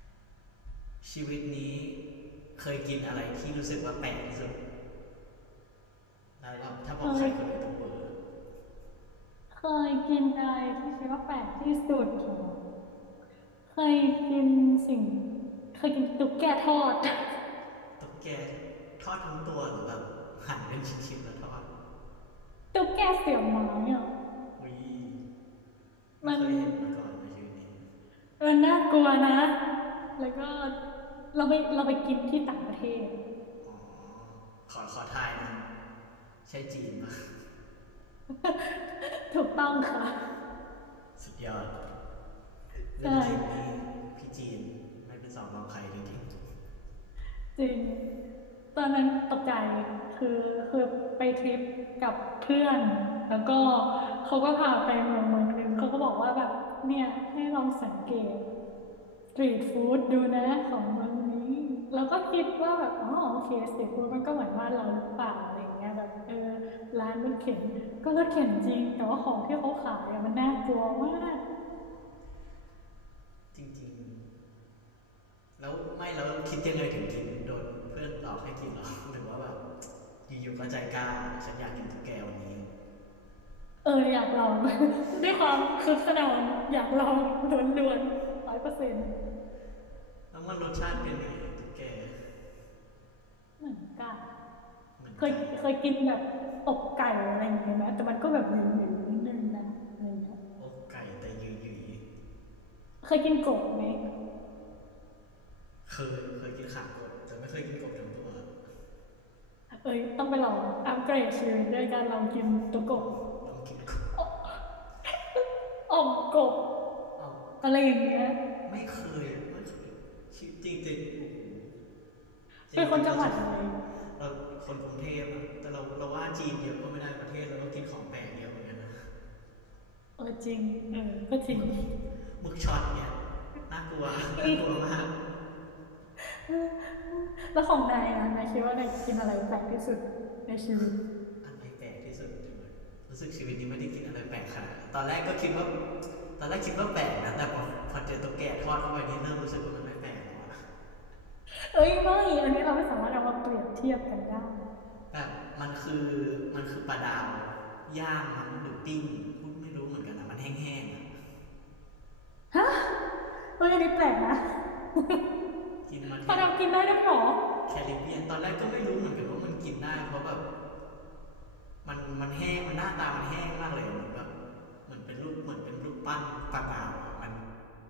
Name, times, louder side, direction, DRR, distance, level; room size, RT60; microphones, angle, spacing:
voice 1, 1.0-1.9 2.6-4.5 6.4-8.1 18.2-18.5 19.0-20.0 20.4-21.6 24.6-25.1 26.2-27.7 33.7-34.3 34.7-35.5 36.5-37.3 41.2-41.7 43.0-43.8 44.3-44.7 45.0-46.2 73.6-74.2 75.6-79.6 80.3-82.6 85.1-85.2 90.3-91.5 91.8-92.1 95.0-95.5 100.6-102.0 105.9-108.4 113.0-113.1 113.4-114.0 117.2-117.4 118.7-119.9 120.4-121.6 122.7-123.5 124.2-129.1 131.5-131.6 132.4-133.1 133.7-135.2 138.9-139.2 140.8-140.9 141.4-142.7 143.1-145.7 146.4-150.6 155.1-157.5 157.9-161.0 165.9-166.4 167.7-170.4 171.8-174.3 174.9-177.4, equal, 15° left, -4 dB, 1.9 m, -36 dB
voice 2, 9.6-12.5 13.8-15.1 15.7-17.4 22.7-24.1 26.2-26.7 28.4-29.6 30.2-30.8 31.3-33.1 35.4-35.6 38.3-40.3 42.7-43.4 47.2-47.3 47.6-48.1 48.8-49.9 50.1-50.9 51.2-51.6 52.0-53.0 53.3-56.5 56.8-58.4 59.3-67.8 68.0-71.4 83.8-88.1 88.5-89.2 90.9-91.2 93.6-94.3 95.2-96.2 96.7-99.7 100.0-100.3 103.0-104.0 109.7-113.1 114.2-114.6 115.0-115.5 115.9-116.6 117.6-118.4 122.5-123.7 130.2-131.7 134.1-134.6 136.2-140.0 140.5-141.0 151.5-154.7 162.5-163.0 163.3-164.6 165.0-165.3 166.3-167.4, left 2 dB, 50° left, 2 dB, 1.1 m, -28 dB
22.5 x 11.0 x 3.4 m, 3.0 s
omnidirectional pair, 2.0 m